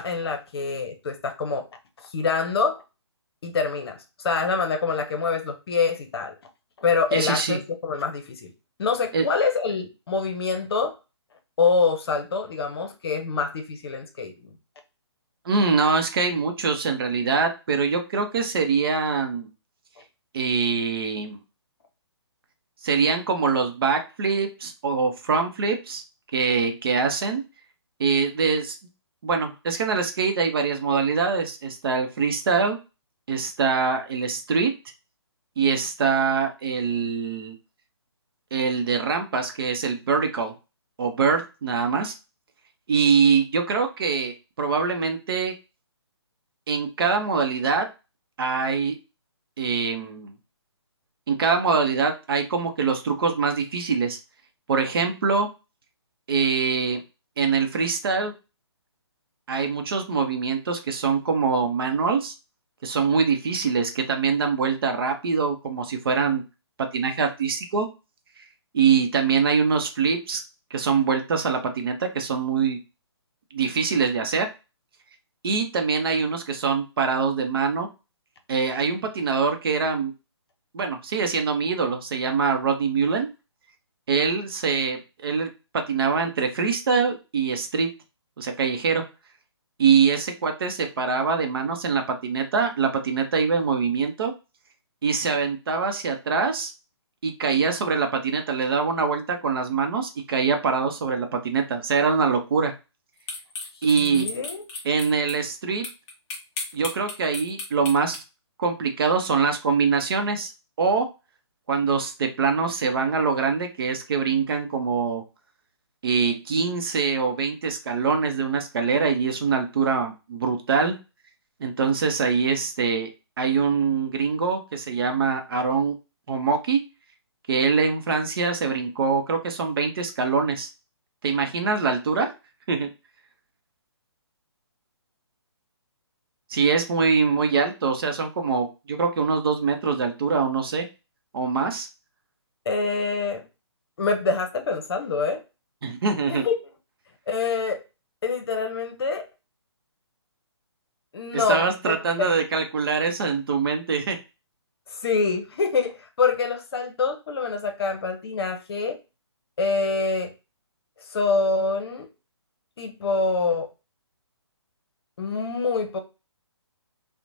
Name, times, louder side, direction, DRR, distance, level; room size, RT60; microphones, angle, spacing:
voice 1, 0.0-1.6 2.1-2.8 3.4-4.0 4.2-6.3 6.8-8.5 8.8-10.9 11.6-14.5 104.0-104.6 142.7-143.4 144.0-145.4 146.3-146.5 147.3-147.8 148.2-149.2 151.1-152.4 154.9-159.0 159.6-160.3 161.1-162.1 162.8-163.7 165.2-166.0, left 4 dB, 60° left, 6 dB, 0.7 m, -25 dB
voice 2, 7.1-7.6 9.1-9.2 15.4-19.5 20.3-21.4 22.8-26.0 26.3-27.4 28.0-28.8 29.2-32.8 33.3-34.7 35.6-37.5 38.5-40.5 41.0-42.1 42.9-45.5 46.7-47.9 48.4-49.0 49.6-50.3 51.3-54.2 54.7-55.5 56.3-57.0 57.4-58.3 59.5-62.3 62.8-66.4 66.9-67.9 68.7-70.4 70.7-72.8 73.5-74.5 75.4-77.9 78.5-80.1 80.7-83.3 84.1-85.5 85.7-87.9 88.4-89.0 89.8-94.3 95.0-96.7 97.2-102.7 103.8-104.3 104.8-105.8 106.7-108.2 108.6-110.5 110.8-111.1 111.7-115.2 116.0-120.9 121.6-123.1 123.4-125.9 126.3-126.8 127.5-130.7 131.2-132.3 132.7-132.9 136.5-140.9 141.3-141.9 145.8-146.4 151.3-154.2, right 5 dB, 55° right, 5 dB, 0.6 m, -24 dB
sound 1, 103.3-105.3 105.8-108.2, left 3 dB, 15° left, 0.5 m, -34 dB
3.0 x 2.1 x 2.5 m, 0.29 s
figure-of-eight pair, 145°, 15 cm